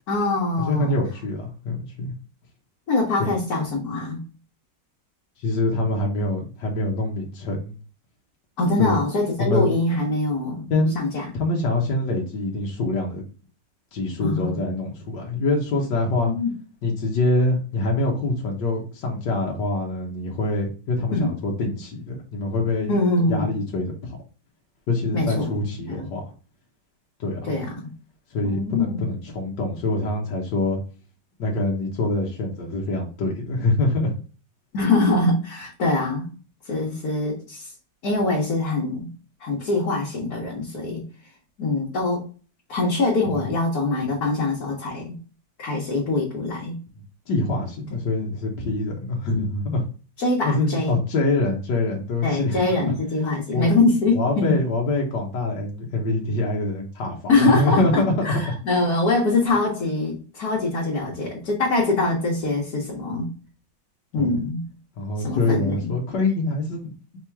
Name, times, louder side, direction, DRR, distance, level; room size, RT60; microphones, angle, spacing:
voice 1, 0.1-1.0 2.9-4.2 8.6-10.7 11.0-11.3 14.2-14.6 16.3-16.5 21.1-21.3 22.9-23.5 25.1-25.5 25.9-26.1 27.4-27.7 28.4-29.0 34.7-36.3 36.7-37.7 38.0-39.1 39.4-41.0 41.6-42.3 42.7-45.2 45.6-46.8 50.2-51.0 52.2-54.5 57.3-63.3 64.1-64.7 65.2-65.9, left 2 dB, 60° left, -5 dB, 1.9 m, -23 dB
voice 2, 0.7-2.1 3.2-3.3 5.4-7.7 8.8-9.0 9.4-9.7 10.7-10.9 11.3-13.2 13.9-16.3 16.8-22.9 23.3-24.2 24.9-26.2 27.2-27.6 28.3-30.8 31.4-34.1 47.3-49.8 50.4-52.9 53.5-53.7 54.1-58.4 64.2-64.3 65.0-66.9, left 2 dB, 75° left, -1 dB, 1.7 m, -25 dB
5.0 x 3.0 x 3.5 m, 0.36 s
omnidirectional pair, 1.9 m